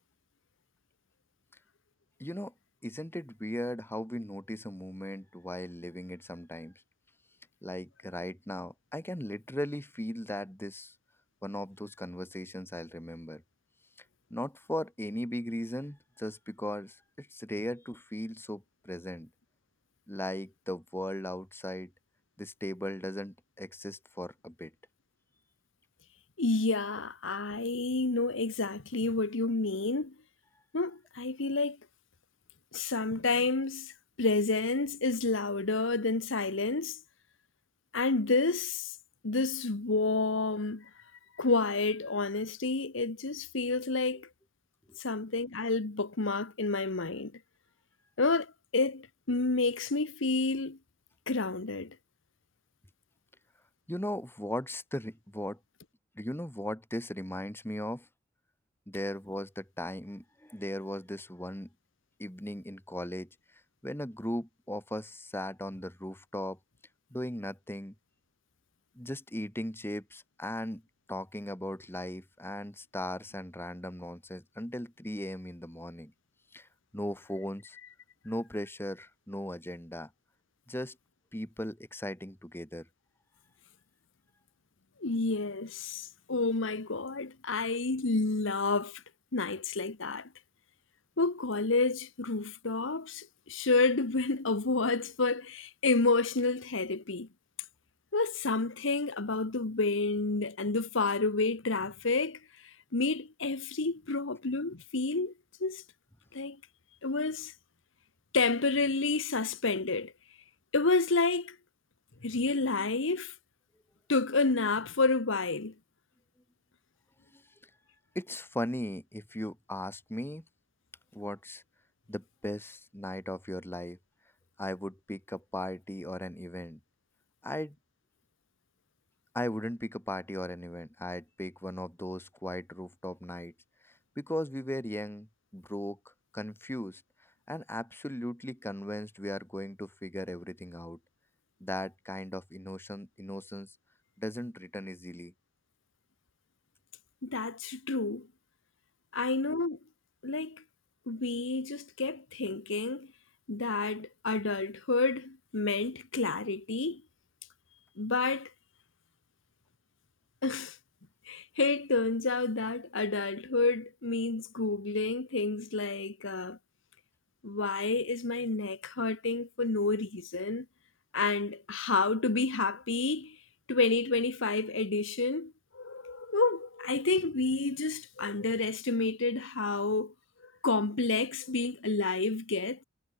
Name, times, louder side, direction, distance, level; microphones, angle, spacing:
voice 1, 2.2-2.5 2.8-6.7 7.6-10.9 11.4-13.4 14.3-19.3 20.1-21.9 22.4-24.7 44.9-45.0 53.9-55.6 56.2-58.1 58.9-61.7 62.2-63.3 63.8-66.6 67.1-67.9 68.9-70.8 71.1-76.1 76.5-76.7 76.9-77.8 78.2-80.1 80.7-81.0 81.3-82.9 117.3-117.4 118.1-120.4 121.1-121.6 122.1-124.0 124.6-126.8 127.4-127.8 129.3-133.5 134.2-135.3 135.5-136.0 136.3-137.0 137.5-141.0 141.6-143.8 144.2-145.3, left 1 dB, 10° left, 2.7 m, -38 dB
voice 2, 26.4-30.1 30.7-31.8 32.7-33.9 34.2-37.0 37.9-39.0 39.2-40.9 41.4-44.3 45.0-47.3 48.2-50.8 51.3-52.0 85.0-89.0 89.3-90.3 91.2-97.3 98.1-105.3 105.6-105.8 106.3-106.6 107.0-107.5 108.3-110.1 110.7-111.6 112.2-113.3 114.1-115.7 147.2-148.3 149.1-149.8 150.2-150.6 151.1-153.1 153.5-157.0 158.0-158.5 160.4-160.8 161.3-166.6 167.4-170.7 171.1-173.4 173.7-180.1 180.4-182.8, left 3 dB, 75° left, 1.2 m, -29 dB
head